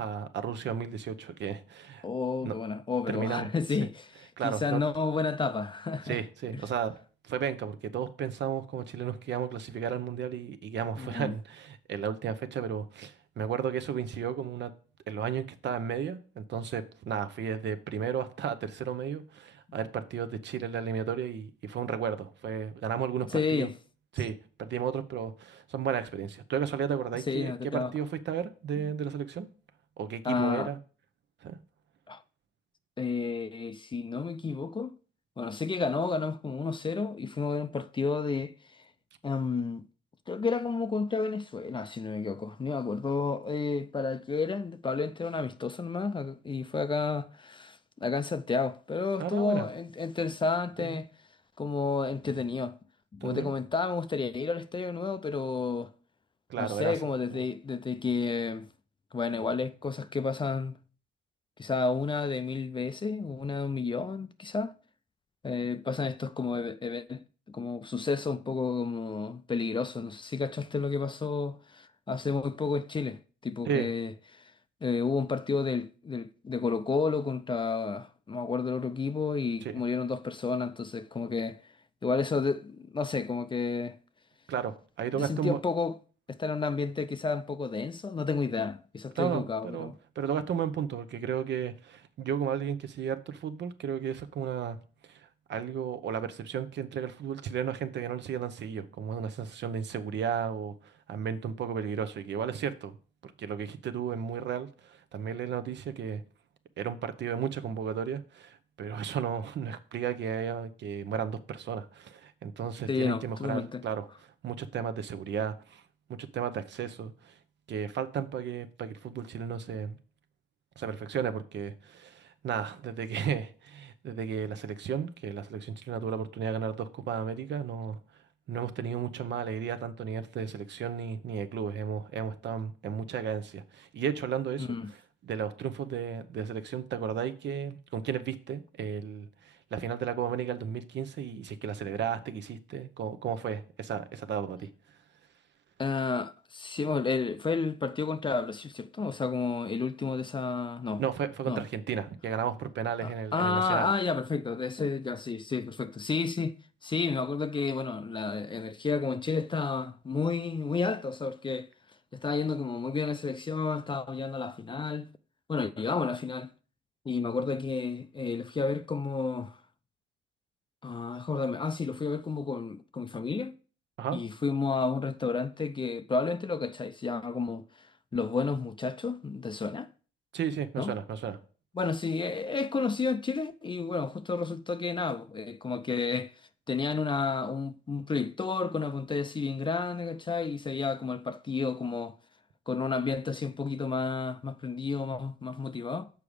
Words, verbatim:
a, a Rusia dos mil dieciocho, que Oh, qué no, buena. Oh, pero terminamos, sí, sí, claro, quizás no, no buena etapa. sí, sí, o sea, fue penca, porque todos pensamos como chilenos que íbamos a clasificar al Mundial y, y quedamos fuera Ujú. en, en la última fecha, pero me acuerdo que eso coincidió como una, en los años en que estaba en media, entonces, nada, fui desde primero hasta tercero medio a ver partidos de Chile en la eliminatoria y, y fue un recuerdo, fue, ganamos algunos partidos, Sí, sí, perdimos otros, pero son buenas experiencias. ¿Tú de casualidad te acordáis sí, qué, no te qué partido creo. fuiste a ver de, de la selección? ¿O qué equipo Ah, era? Sí. eh, si no me equivoco, bueno, sé que ganó, ganamos como uno cero y fuimos a ver un partido de, em, creo que era como contra Venezuela, si no me equivoco, no me acuerdo eh, para qué era, probablemente era un amistoso nomás ac- y fue acá, acá en Santiago, pero Ah, estuvo buena. in- Sí. interesante, como entretenido. Como te Ujú. comentaba, me gustaría ir al estadio de nuevo, pero no Claro, sé, verás. como desde, desde que, bueno, igual es cosas que pasan quizá una de mil veces, o una de un millón, quizás. Eh, pasan estos como, eve- even- como sucesos un poco como peligrosos. No sé si cachaste lo que pasó hace muy poco en Chile. Tipo Sí, que eh, hubo un partido del, del- de Colo-Colo contra, no me acuerdo el otro equipo, y sí. murieron dos personas. Entonces, como que igual eso, de- no sé, como que Claro, ahí yo tocaste un, sentía un bu- poco estar en un ambiente quizás un poco denso. No tengo idea, quizás estoy No, no, equivocado, pero, pero... pero tocaste un buen punto, porque creo que yo como alguien que sigue harto el fútbol, creo que eso es como una, algo, o la percepción que entrega el fútbol chileno a gente que no lo sigue tan seguido, como una sensación de inseguridad o ambiente un poco peligroso, y que igual es cierto, porque lo que dijiste tú es muy real. También leí la noticia que era un partido de mucha convocatoria, pero eso no, no explica que haya, que mueran dos personas. Entonces Sí, tienen que no, mejorar, totalmente. claro, muchos temas de seguridad, muchos temas de acceso, que faltan para que, para que el fútbol chileno se, se perfeccione, porque nada, desde que, desde que la selección, que la selección chilena tuvo la oportunidad de ganar dos Copas de América, no, no hemos tenido mucha más alegría, tanto a nivel de selección ni, ni de clubes. Hemos, hemos estado en, en mucha decadencia. Y de hecho, hablando de eso, Mm. de los triunfos de, de selección, ¿te acordáis que con quiénes viste el, la final de la Copa América del dos mil quince y si es que la celebraste, qué hiciste? ¿Cómo, cómo fue esa, esa etapa para ti? Ah, sí, bueno, el- fue el partido contra Brasil, ¿cierto? O sea, como el último de esa... No, No, fue, fue contra no. Argentina, que ganamos por penales en Ah, el, en el ah, ah, Nacional. ya, perfecto. De ese, ya, sí, sí, perfecto. Sí, sí, sí, me acuerdo que, bueno, la energía como en Chile estaba muy, muy alta, o sea, porque estaba yendo como muy bien la selección, estábamos llegando a la final. Bueno, llegamos a la final. Y me acuerdo que eh, lo fui a ver como... Ah, déjame acordarme. Ah, sí, lo fui a ver como con, con mi familia y Ajá. fuimos a un restaurante que probablemente lo cacháis, se llama como Los Buenos Muchachos, ¿te suena? Sí, sí, me suena, ¿No? me suena. Bueno, sí, e- es conocido en Chile y bueno, justo resultó que nada, eh, como que tenían una, un, un proyector con una pantalla así bien grande, ¿cachai? Y se veía como el partido como con un ambiente así un poquito más, más prendido, más, más motivado.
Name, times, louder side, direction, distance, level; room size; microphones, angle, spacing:
voice 1, 0.0-2.0 2.4-2.5 3.1-3.5 3.8-3.9 4.4-4.8 6.0-6.9 7.3-14.7 15.1-23.7 24.1-29.5 30.0-30.8 31.4-31.6 49.2-49.7 50.8-51.0 53.2-53.5 56.5-57.0 57.3-57.4 73.6-73.9 79.6-79.7 84.5-85.6 89.1-94.8 95.1-95.2 95.5-102.9 103.2-106.2 106.8-114.1 114.4-115.8 116.3-117.3 117.7-120.0 120.8-128.0 128.5-135.0 135.2-144.7 151.0-153.9 174.0-174.2 180.3-181.4, right 8 dB, 60° right, 0.8 m, -34 dB
voice 2, 2.0-6.2 11.0-11.3 23.3-23.7 27.3-27.9 30.2-30.7 32.1-32.2 33.0-34.9 35.4-38.8 39.2-39.8 40.3-51.1 51.6-52.7 53.1-55.9 56.6-58.7 59.1-60.8 61.6-64.7 65.4-74.4 74.8-81.6 82.0-83.9 85.1-86.0 86.3-90.0 112.9-113.8 134.6-134.9 145.8-151.0 151.5-151.6 153.0-156.6 156.8-161.7 162.1-165.1 165.5-166.5 167.1-169.6 170.8-173.5 174.1-177.9 178.1-179.9 180.8-180.9 181.7-186.3 186.7-192.1 192.7-196.1, left 4 dB, 25° left, 0.5 m, -31 dB
6.9 x 4.9 x 5.0 m
cardioid pair, 90°, 20 cm